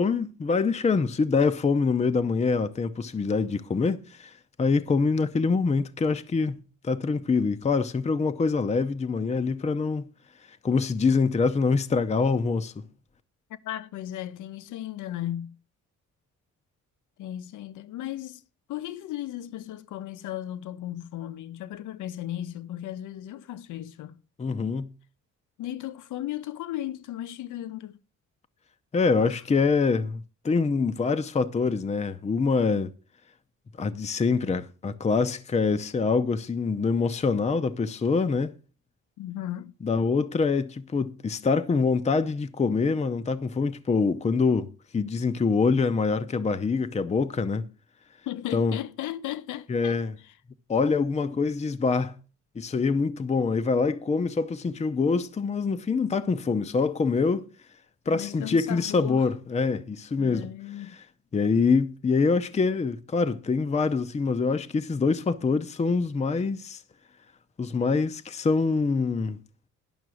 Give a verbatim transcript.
vai deixando. Se der fome no meio da manhã, ela tem a possibilidade de comer, aí come naquele momento que eu acho que tá tranquilo. E claro, sempre alguma coisa leve de manhã ali para não, como se diz entre aspas, não estragar o almoço. Ah, pois é, tem isso ainda, né? Tem isso ainda. Mas por que que às vezes as pessoas comem se elas não estão com fome? Já parou pra pensar nisso? Porque às vezes eu faço isso. Uhum. Nem tô com fome e eu tô comendo, tô mastigando. É, eu acho que é. Tem vários fatores, né? Uma é a de sempre, a, a clássica é ser algo assim do emocional da pessoa, né? Uhum. Da outra é tipo estar com vontade de comer, mas não tá com fome, tipo, quando que dizem que o olho é maior que a barriga, que a boca, né? Então, é, olha alguma coisa e diz, bah, isso aí é muito bom. Aí vai lá e come só para sentir o gosto, mas no fim não tá com fome, só comeu para Nem sentir pelo aquele sabor. sabor. É, isso mesmo. É. E aí, e aí eu acho que, é- claro, tem vários assim, mas eu acho que esses dois fatores são os mais, os mais que são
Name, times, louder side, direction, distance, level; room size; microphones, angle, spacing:
voice 1, 0.0-6.6 6.8-10.1 10.5-12.9 24.4-24.9 28.9-32.9 33.8-38.5 39.8-47.7 48.5-48.8 49.7-50.1 50.7-52.1 52.6-57.5 58.1-60.5 61.3-66.8 67.6-69.4, left 4 dB, 20° left, 0.6 m, -25 dB
voice 2, 13.6-15.6 17.2-18.4 18.7-24.2 25.6-28.0 39.2-39.7 48.3-50.3 58.1-59.3 60.2-61.0, left 12 dB, 80° left, 0.7 m, -36 dB
11.0 x 5.8 x 6.3 m
cardioid pair, 90°, 30 cm